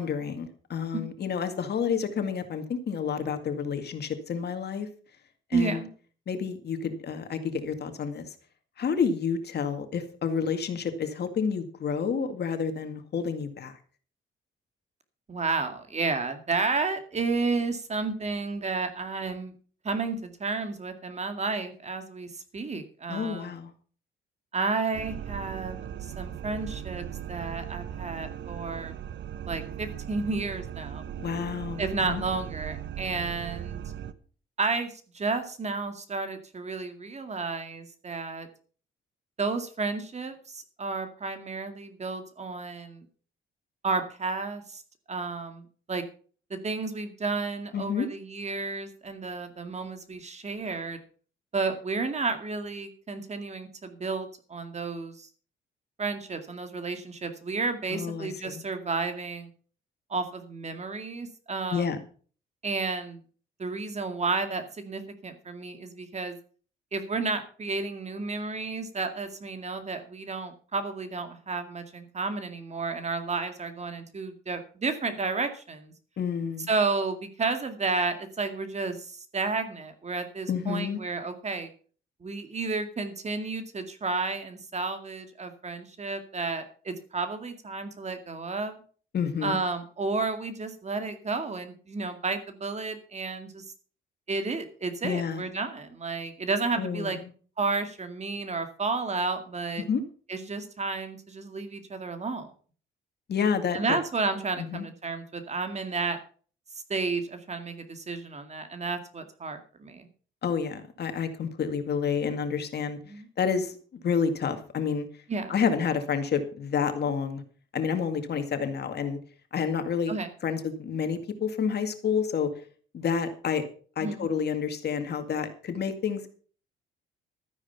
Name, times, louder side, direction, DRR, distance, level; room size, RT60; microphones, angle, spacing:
voice 1, 0.0-4.9 5.5-5.8 6.3-8.3 8.8-13.8 23.1-23.7 31.2-32.2 47.7-48.1 57.9-58.6 61.7-62.0 76.2-76.7 80.5-81.0 89.1-89.6 95.0-95.5 96.8-97.3 99.9-100.0 103.3-104.0 104.6-104.9 110.4-113.0 113.4-113.8 114.0-115.1 115.5-117.4 117.7-119.2 119.5-120.1 120.4-122.5 122.9-123.6 124.0-126.3, left 6 dB, 55° left, 8 dB, 2.1 m, -29 dB
voice 2, 5.5-5.9 15.3-19.5 19.8-23.6 24.5-28.9 29.5-31.0 31.8-33.8 34.6-38.5 39.4-43.1 43.8-44.8 45.1-46.0 46.5-51.0 51.5-55.3 56.0-59.5 60.1-61.9 62.6-63.2 63.6-66.4 66.9-75.9 76.7-81.7 82.2-88.8 89.4-93.7 94.3-97.2 97.6-99.8 100.3-102.5 103.7-106.2 106.9-110.1 113.1-113.3 115.3-115.6 120.1-120.3 124.0-124.3, right 4 dB, 35° right, 8 dB, 2.2 m, -32 dB
sound 1, 24.9-34.1, right 10 dB, 65° right, 1.0 m, -38 dB
13.0 x 9.7 x 5.7 m, 0.43 s
cardioid pair, 90°, 20 cm